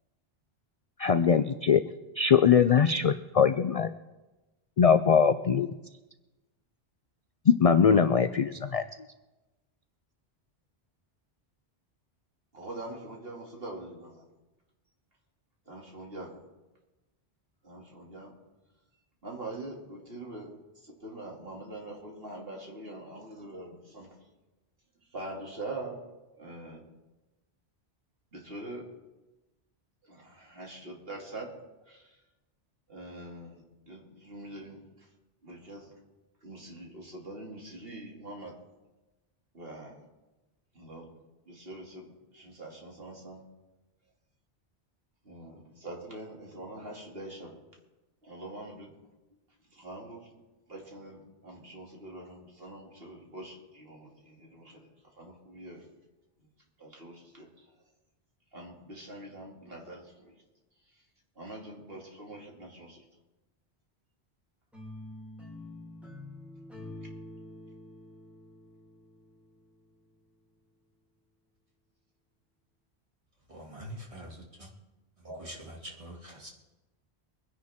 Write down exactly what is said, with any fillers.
همدمی که شعله‌ور شد پای من ناواق نیست. ممنونم آقای فیروزان عزیز. آقا دم شما گرم واسه ببرید بازم. دم شما گرم. دم شما گرم. من باید نکته رو به سپر محمد من رفت من هر بچه بگم اما دوستان فردا شب به طور هشتاد درصد زومی داریم با یکی از موسیقی استادان موسیقی محمد و بسیار بسیار ایشون سرشناس هم هستن. ساعت بین احتمالا هشت و ده شب حالا محمد خواهم گفت بکنه هم شما سپر برم دوستانم چرا باشه دیگه محمد دیگه یه روم خیلی خفن خوبیه بچه باشه که هم بشنوید هم نظرتون بگید. محمد جان با افتخار ما خدمت شما سپر. با منی فرزاد جان، ما گوش بچه ها خسته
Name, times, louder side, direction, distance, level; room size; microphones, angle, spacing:
voice 1, 1.0-1.8 2.2-3.9 4.8-5.7 7.5-8.8, left 7 dB, 50° left, 0.4 m, -22 dB
voice 2, 12.5-14.3 15.7-16.4 17.6-18.3 19.2-24.1 25.0-26.0 26.4-26.9 28.3-28.9 30.0-31.5 31.9-32.2 32.9-35.1 35.4-35.9 36.4-38.5 39.5-40.0 40.7-41.1 41.5-43.5 45.2-47.6 48.2-48.9 49.7-50.4 50.7-55.9 56.4-56.5 56.8-57.7 58.5-60.3 60.9-61.0 61.3-63.1 75.2-75.4, right 2 dB, 65° right, 2.9 m, -44 dB
sound 1, 64.7-69.8, left 1 dB, ahead, 3.1 m, -46 dB
voice 3, 73.5-74.7 75.4-76.5, right 1 dB, 30° right, 2.6 m, -44 dB
24.0 x 10.5 x 3.6 m
omnidirectional pair, 1.1 m